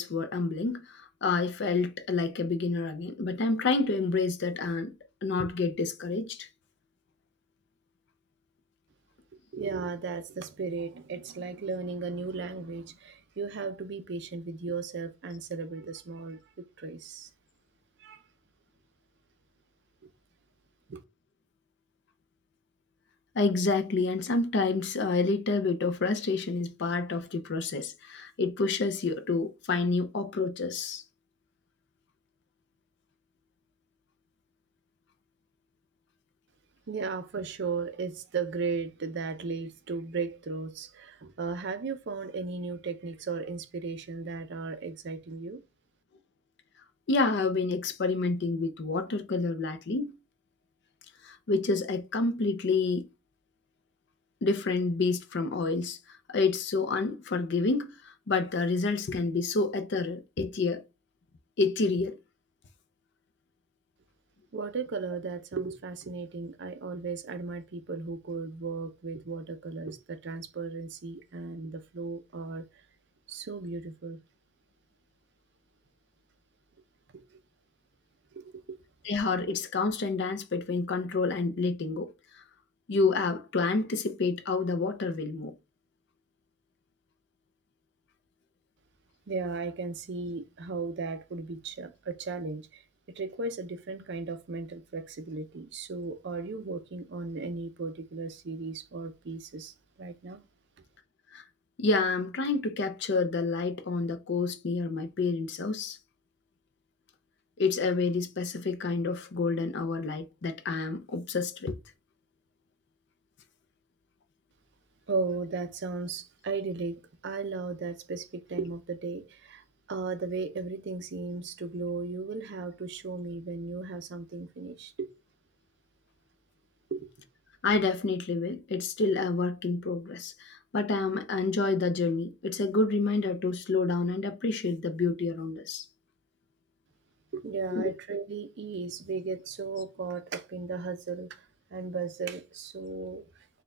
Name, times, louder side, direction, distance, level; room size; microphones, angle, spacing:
voice 1, 0.0-4.9 5.2-6.5 23.3-31.0 47.1-50.1 51.2-53.0 54.4-56.0 56.3-60.8 61.6-62.2 79.0-82.4 82.9-85.5 101.3-101.4 101.8-106.0 107.6-111.8 127.6-135.8 137.7-137.9, left 3 dB, 55° left, 0.5 m, -29 dB
voice 2, 9.5-16.4 16.8-17.3 18.0-18.2 20.9-21.0 36.9-45.6 64.5-72.8 73.3-74.2 77.1-77.2 78.3-78.8 89.3-92.8 93.1-100.4 115.1-125.1 126.9-127.1 137.3-141.5 141.7-143.3, right 4 dB, 55° right, 0.5 m, -36 dB
4.1 x 2.2 x 3.6 m
head